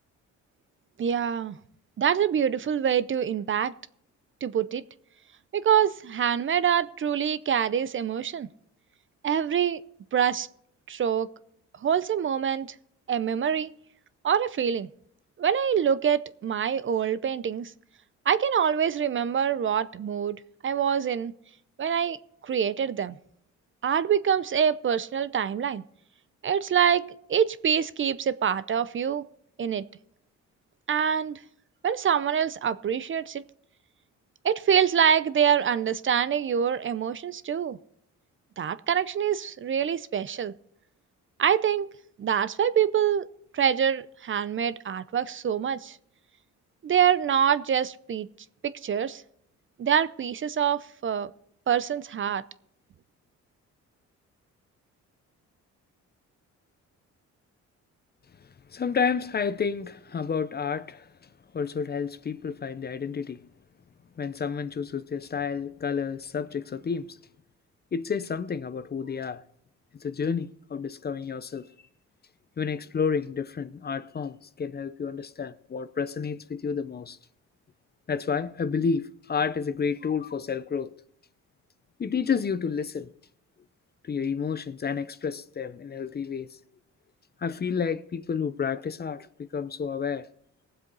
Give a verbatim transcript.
Yeah, that's a beautiful way to impact to put it because handmade art truly carries emotion. Every brush stroke holds a moment, a memory, or a feeling. When I look at my old paintings, I can always remember what mood I was in when I created them. Art becomes a personal timeline. It's like each piece keeps a part of you in it. And when someone else appreciates it, it feels like they are understanding your emotions too. That connection is really special. I think that's why people treasure handmade artworks so much. They are not just pe- pictures, they are pieces of a person's heart. Sometimes I think about art also it helps people find their identity. When someone chooses their style, colors, subjects, or themes, it says something about who they are. It's a journey of discovering yourself. Even exploring different art forms can help you understand what resonates with you the most. That's why I believe art is a great tool for self growth. It teaches you to listen to your emotions and express them in healthy ways. I feel like people who practice art become so aware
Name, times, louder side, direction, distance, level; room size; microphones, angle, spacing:
voice 1, 1.0-1.6 2.0-3.7 4.4-4.8 5.5-8.5 9.2-9.8 10.1-10.5 10.9-11.3 11.8-12.7 13.1-13.7 14.2-14.9 15.4-17.7 18.3-21.3 21.8-22.2 22.4-23.2 23.8-25.8 26.4-29.2 29.6-29.9 30.9-31.4 31.8-33.4 34.4-37.8 38.6-40.5 41.4-41.9 42.2-43.3 43.5-46.0 46.8-48.3 48.6-49.2 49.8-51.3 51.7-52.4, right 8 dB, 40° right, 0.6 m, -25 dB
voice 2, 58.7-61.0 61.5-63.4 64.2-67.2 67.9-69.4 70.0-71.7 72.6-77.2 78.1-80.9 82.0-83.1 84.0-86.5 87.4-90.3, left 6 dB, 35° left, 0.7 m, -30 dB
18.5 x 7.7 x 4.0 m
cardioid pair, 90°, 30 cm